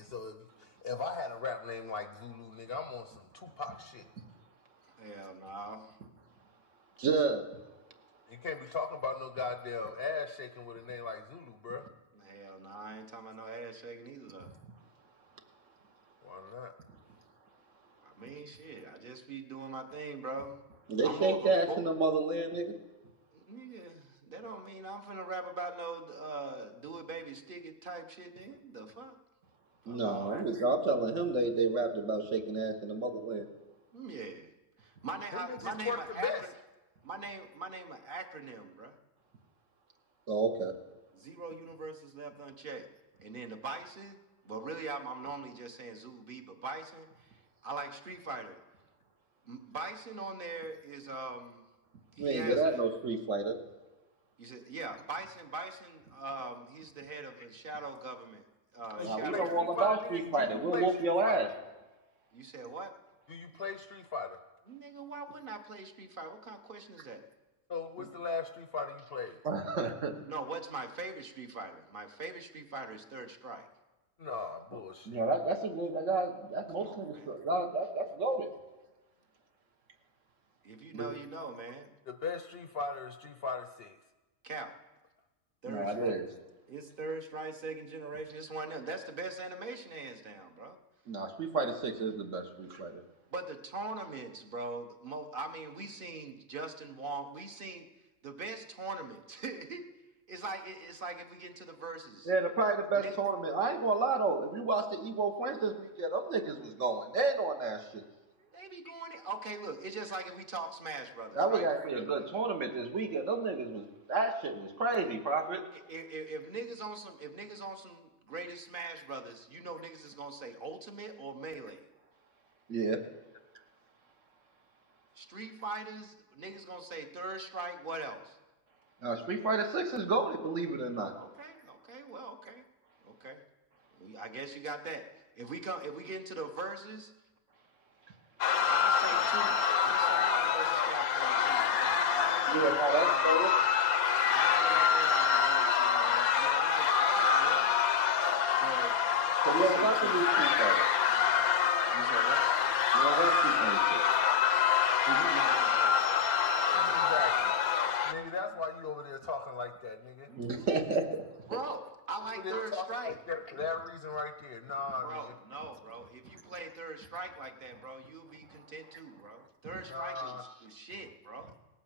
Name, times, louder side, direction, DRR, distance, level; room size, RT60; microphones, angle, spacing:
voice 1, 0.0-4.0 8.3-11.8 16.2-16.7 35.3-36.4 57.4-57.5 59.0-61.4 63.3-64.4 67.7-69.4 74.2-75.2 82.1-84.0 156.9-157.5 158.0-160.3 162.2-165.2 169.9-170.4, left 4 dB, 55° left, 7 dB, 0.8 m, -38 dB
voice 2, 4.8-6.0 12.1-14.5 18.0-20.6 21.0-21.8 23.3-29.2 29.8-30.4 33.9-34.5 34.8-36.5 37.0-39.0 41.1-42.9 43.2-44.2 44.4-48.6 49.4-51.6 52.1-52.9 54.4-58.4 58.7-59.6 62.3-63.0 64.7-67.2 70.3-73.7 76.8-77.3 80.6-81.9 84.4-84.7 85.6-86.2 86.7-90.8 93.3-97.9 98.2-99.9 100.3-102.3 103.0-103.2 108.4-111.7 115.7-121.9 125.2-128.4 131.1-132.6 133.0-133.4 133.9-135.1 135.4-137.1 138.7-143.3 144.3-147.7 148.6-148.9 149.4-150.2 151.9-152.5 155.0-156.0 157.1-157.5 160.3-161.1 161.5-163.2 165.0-171.5, right 3 dB, 40° right, 6 dB, 1.1 m, -42 dB
voice 3, 7.0-7.5 20.9-22.7 29.9-33.5 40.3-40.8 52.2-53.6 59.0-61.5 68.0-68.1 69.4-70.2 75.1-78.5 80.9-81.1 85.7-86.3 91.1-93.0 102.2-108.0 111.3-115.6 115.9-116.0 122.7-123.0 129.0-131.1 142.5-143.5 144.1-144.2 149.4-150.9 152.9-154.2 156.7-156.9 160.4-161.1 168.5-168.7, right 3 dB, 60° right, 5 dB, 1.5 m, -31 dB
sound 1, 138.4-158.1, left 8 dB, 85° left, 1.2 m, -26 dB
18.0 x 8.7 x 7.3 m, 1.1 s
omnidirectional pair, 1.5 m